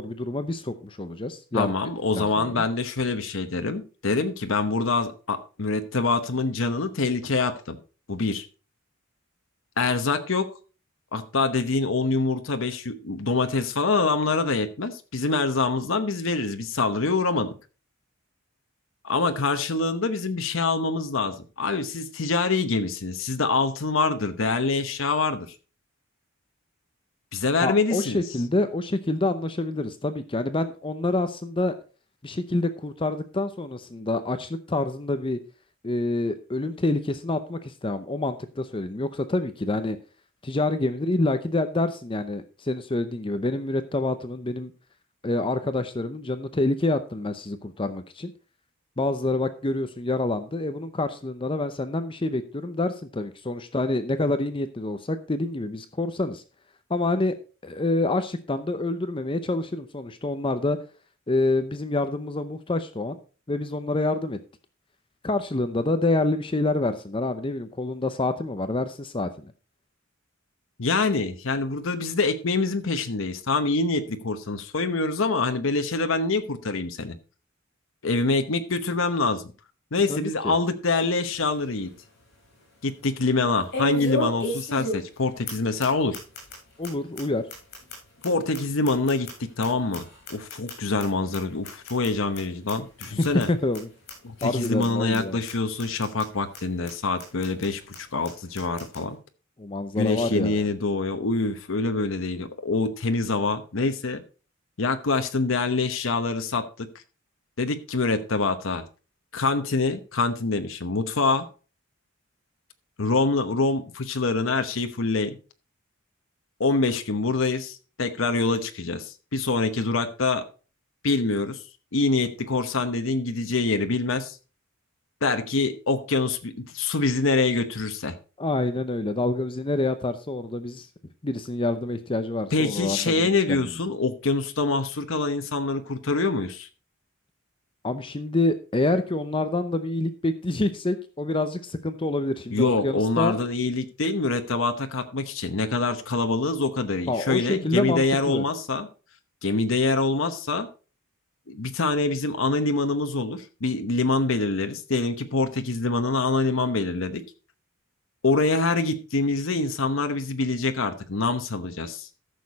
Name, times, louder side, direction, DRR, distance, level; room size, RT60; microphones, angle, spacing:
voice 1, 0.0-1.7 2.2-2.6 27.6-31.7 32.2-35.4 35.8-40.0 40.4-44.7 45.2-48.3 49.0-56.4 56.9-57.3 57.6-60.8 61.3-63.2 63.5-64.4 65.2-69.5 80.1-80.5 86.8-87.5 93.2-93.9 94.4-95.4 99.6-100.6 128.4-130.9 131.2-133.6 137.8-143.3 147.1-148.4, left 2 dB, 25° left, 10 dB, 0.6 m, -27 dB
voice 2, 1.5-7.8 8.1-8.4 9.8-10.5 11.1-17.5 19.0-25.5 27.3-28.2 70.8-77.2 78.0-79.4 79.9-81.9 82.8-86.2 88.2-89.3 89.6-90.0 90.3-93.5 94.2-99.2 99.9-104.2 104.8-106.9 107.6-108.8 109.3-111.5 113.0-115.4 116.6-120.4 121.0-121.6 121.9-124.4 125.2-128.2 132.5-136.7 142.5-148.9 149.4-150.7 151.5-157.2 158.2-162.1, left 3 dB, 75° left, 8 dB, 0.9 m, -25 dB
sound 1, 81.3-81.4 81.9-82.0 83.7-85.2 85.5-85.6 85.8-85.9 86.1-86.5 86.8-86.9 87.2-87.3 87.5-89.7 89.9-91.0 91.3-91.4 91.6-92.1 92.3-92.4 92.7-92.8 93.0-93.4 93.7-93.8 94.1-94.2 94.4-94.9 95.1-95.2 95.5-95.6 95.8-96.2 96.5-96.6 96.9-97.0 97.2-97.7 97.9-98.0 98.2-98.3 98.5-99.0, left 1 dB, 55° left, 6.9 m, -32 dB
14.0 x 6.6 x 4.0 m, 0.36 s
head